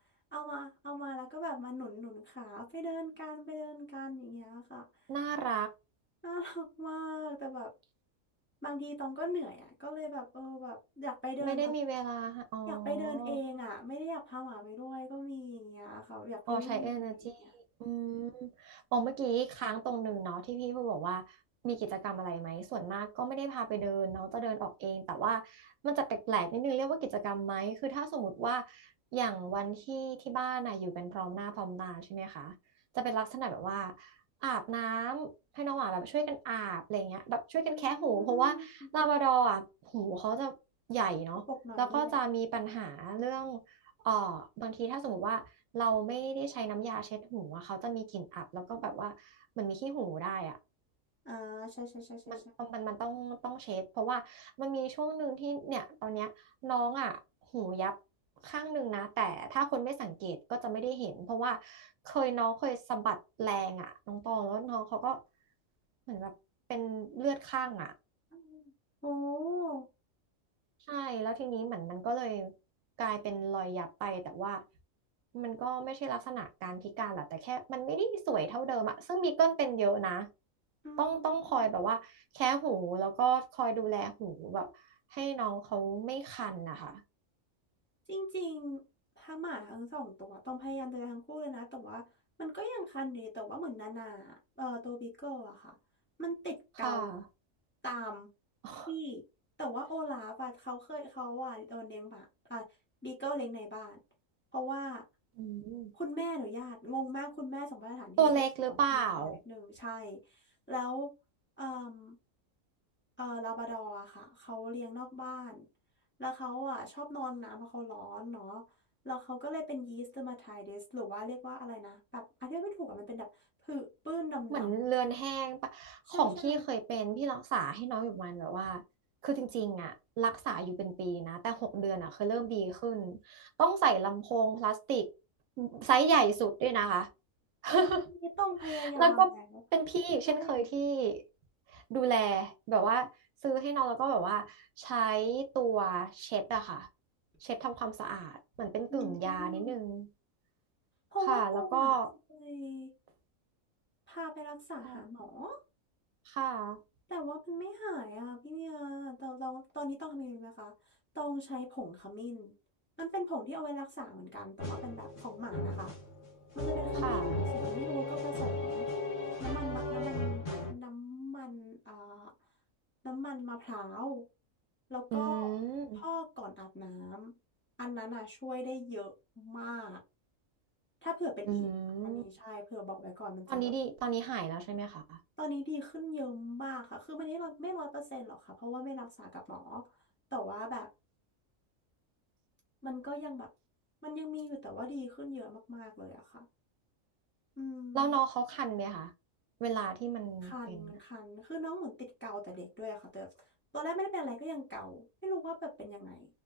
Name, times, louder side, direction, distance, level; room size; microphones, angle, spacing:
voice 1, 0.3-4.9 6.2-7.7 8.6-11.7 12.7-17.5 37.7-38.9 41.5-42.2 51.2-52.8 68.3-68.7 69.0-69.9 80.8-81.2 88.1-88.8 89.2-92.0 92.4-95.7 96.2-97.1 97.8-98.3 98.9-99.2 99.6-102.2 102.5-102.7 103.0-104.0 104.5-105.0 106.0-108.3 108.7-110.4 110.7-111.1 111.6-112.2 113.2-115.7 116.2-118.6 119.0-123.3 123.7-124.8 126.1-126.6 138.4-139.4 140.2-140.7 148.9-149.8 151.1-152.0 152.3-152.9 154.1-155.6 157.1-160.7 161.1-162.5 163.0-165.9 166.5-168.8 169.4-170.4 170.7-172.3 173.0-174.3 174.9-175.5 175.9-177.4 177.8-180.0 181.0-181.7 182.0-183.7 185.4-189.9 190.3-190.9 192.8-193.5 194.0-196.5 197.6-198.2 200.4-203.3 203.7-206.3, equal, 10° left, 0.7 m, -40 dB
voice 2, 5.1-5.7 11.4-13.4 16.5-17.4 17.8-21.2 21.6-28.9 29.1-32.5 32.9-34.1 34.4-38.6 38.9-39.7 39.9-40.5 40.9-41.4 41.8-43.6 44.0-45.4 45.7-49.1 49.6-50.6 52.3-56.3 56.6-57.2 57.5-58.0 58.4-65.2 66.1-66.3 66.7-67.9 70.9-72.5 73.0-74.6 75.3-80.3 81.0-84.7 85.1-87.0 96.8-97.2 98.6-98.9 105.4-105.9 108.2-109.4 124.5-128.8 129.2-135.1 135.6-137.1 137.6-138.1 138.7-139.3 139.7-141.2 141.7-143.1 143.4-146.9 147.4-150.1 151.3-152.1 154.8-155.0 156.3-156.8 167.0-167.4 175.1-176.0 181.5-182.2 183.5-185.2 197.9-199.1 199.6-201.0, right 6 dB, 85° right, 1.0 m, -33 dB
sound 1, 164.6-170.7, left 2 dB, 60° left, 1.3 m, -36 dB
3.0 x 2.2 x 2.2 m
omnidirectional pair, 1.3 m